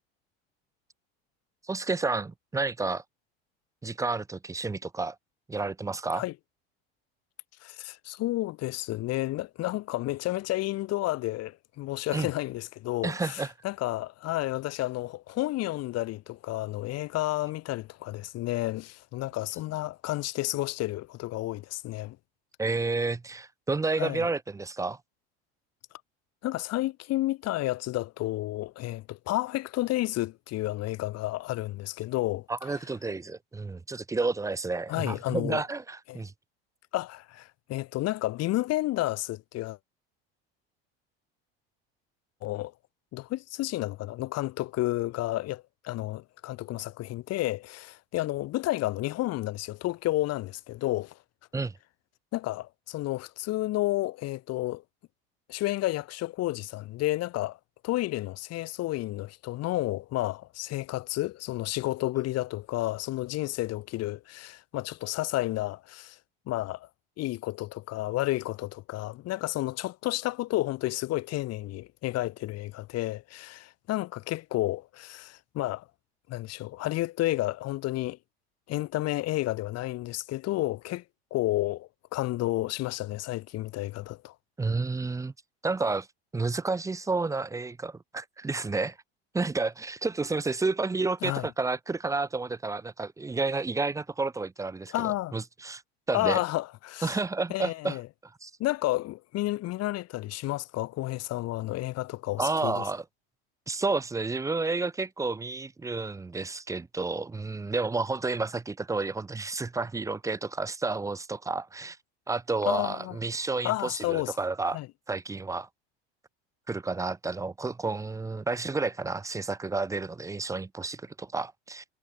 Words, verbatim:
コスケさん、何か時間あるとき趣味とかやられてますか？はい。そうですね。な、なんかめちゃめちゃインドアで申しうん。訳ないんですけど、なんか、はい、私あの、本読んだりとか、あの、映画見たりとかですね、なんかそんな感じで過ごしてることが多いですね。えー、どんな映画はい。見られてんですか？なんか最近見たやつだと、えっと、パーフェクトデイズっていうあの映画があるんですけど、パーフェクトデイズ。うん、ちょっと聞いたことないですね。はい、あこんな、の、うん、え、あ、えっと、なんかビム・ベンダースっていうドイツ人なのかなの監督がや、あの、監督の作品で、で、あの、舞台があの日本なんですよ。東京なんですけど、うん、なんか、その普通の、えっと、主演が役所広司さんで、なんか、トイレの清掃員の人の、まあ、生活、その仕事ぶりだとか、その人生で起きる、まあ、ちょっと些細な、まあ、いいこととか、悪いこととか、なんかそのちょっとしたことを本当にすごい丁寧に描いてる映画で、なんか結構、まあ、なんでしょう。ハリウッド映画、本当にエンタメ映画ではないんですけど、結構感動しましたね。最近見た映画だと。うーん。なんか、難しそうな映画ですね。なんか、ちょっとすみません、スーパーヒーロー系とはい。かから来るかなと思ってたら、なんか意外な、意外なところとか言ったらあれですけど、むあず、たんで。あ、ああ、ええ、なんか見、見られたりしますか？浩平さんはあの映画とかお好きですか？ああ、そうですね。自分映画結構見るんですけど、うん、でもまあ本当に今さっき言った通り、本当にスーパーヒーロー系とか、スター・ウォーズとか、あとはあミッション・インあ、ああ、スター・ポッシブルとウォーズ。かがはい。最近は来るかなって、あの、こ、今、来週ぐらいかな、新作が出るので、ミッション・インポッシブルとか。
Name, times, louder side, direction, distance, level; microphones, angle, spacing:
voice 1, 1.6-3.0 3.8-5.2 5.5-6.2 12.1-12.3 13.0-13.5 22.6-25.0 32.5-36.3 51.5-51.7 84.6-85.3 85.6-86.1 86.3-89.0 89.3-94.9 95.3-95.8 96.1-96.4 97.0-98.0 98.4-98.5 102.4-103.0 103.7-112.0 112.3-114.8 115.1-115.7 116.7-121.8, right 3 dB, 10° right, 0.7 m, -30 dB
voice 2, 7.6-22.2 24.0-24.3 26.4-32.5 34.9-35.6 36.1-36.2 36.9-39.8 42.4-42.7 43.1-51.2 52.3-54.8 55.5-57.6 57.8-66.2 66.5-66.9 67.2-75.8 76.3-78.2 78.7-81.0 81.3-84.3 91.2-91.5 94.9-95.4 96.1-97.2 97.5-98.1 98.6-102.8 112.6-113.2 113.6-114.3 114.7-114.9, left 17 dB, 50° left, 2.8 m, -31 dB
supercardioid pair, 110°, 32 cm